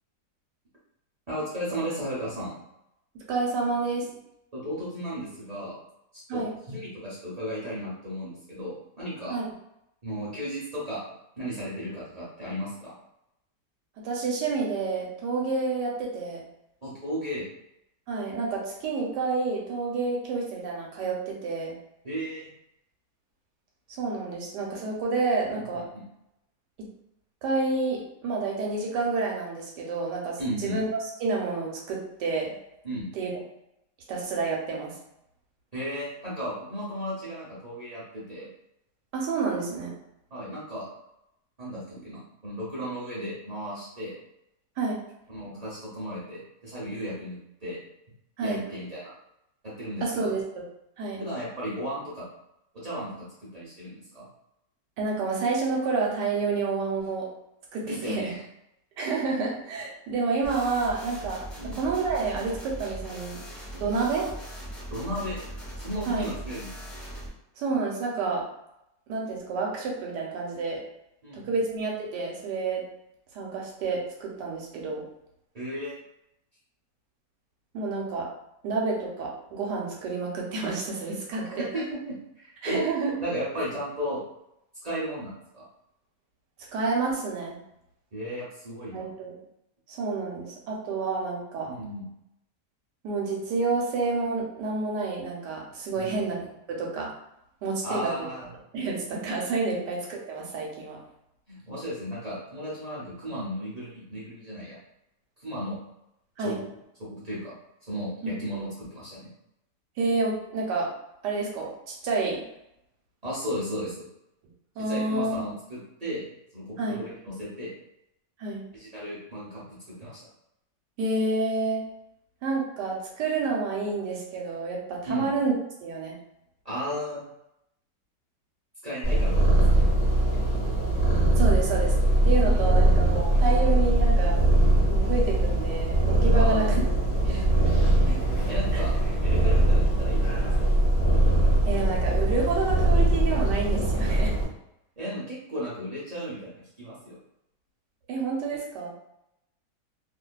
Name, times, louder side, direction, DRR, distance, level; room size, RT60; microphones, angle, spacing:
voice 1, 1.3-2.5 4.5-5.8 6.1-9.4 10.0-11.0 11.4-12.9 16.8-17.4 22.0-22.5 25.5-25.6 25.9-26.0 30.4-30.8 32.8-33.1 35.7-38.5 40.3-40.9 41.6-44.2 45.3-47.8 48.4-49.1 49.6-50.3 51.2-52.2 52.7-53.1 53.5-54.3 57.8-58.4 59.1-59.2 61.6-61.8 62.8-62.9 64.9-65.4 65.8-66.7 71.2-71.6 75.5-75.9 81.7-82.8 83.2-84.2 84.8-85.6 88.1-89.1 91.7-92.1 95.9-96.1 97.8-98.5 99.7-99.8 101.5-104.8 105.4-105.8 106.4-106.6 107.0-107.5 107.9-109.3 113.2-114.0 114.8-116.2 116.5-117.7 118.7-120.2 125.0-125.2 126.6-127.2 128.8-129.8 132.4-132.8 136.3-136.8 137.3-140.7 145.0-147.2, equal, 35° right, -9 dB, 0.6 m, -35 dB
voice 2, 3.3-4.1 6.3-6.5 9.3-9.5 14.0-16.4 18.1-21.7 24.0-25.8 26.8-26.9 27.4-30.8 31.2-32.5 33.1-33.4 34.1-35.0 39.1-39.9 44.8-45.0 48.4-48.6 50.0-50.6 51.0-51.2 55.0-57.3 57.7-58.3 59.0-61.4 61.8-63.4 63.7-64.3 66.1-66.3 67.6-68.4 69.1-70.8 71.3-72.8 73.3-75.0 77.7-78.3 78.6-81.6 82.6-83.1 86.7-87.6 88.9-89.3 89.9-91.7 93.0-96.4 96.7-97.1 97.6-98.1 98.7-101.0 106.4-106.6 108.2-108.6 110.0-110.9 111.2-112.4 114.8-115.4 116.8-117.0 118.4-118.6 121.0-121.8 122.4-125.5 125.8-126.2 131.4-131.9 132.2-134.4 134.9-136.8 137.2-137.5 138.7-138.8 141.7-144.4 148.1-148.9, right 4 dB, 85° right, -2 dB, 1.3 m, -29 dB
sound 1, 60.4-67.3, right 1 dB, 20° left, 1.0 m, -40 dB
Purr, 129.0-144.4, right 1 dB, 45° left, 0.7 m, -21 dB
2.7 x 2.6 x 2.2 m, 0.82 s
omnidirectional pair, 1.8 m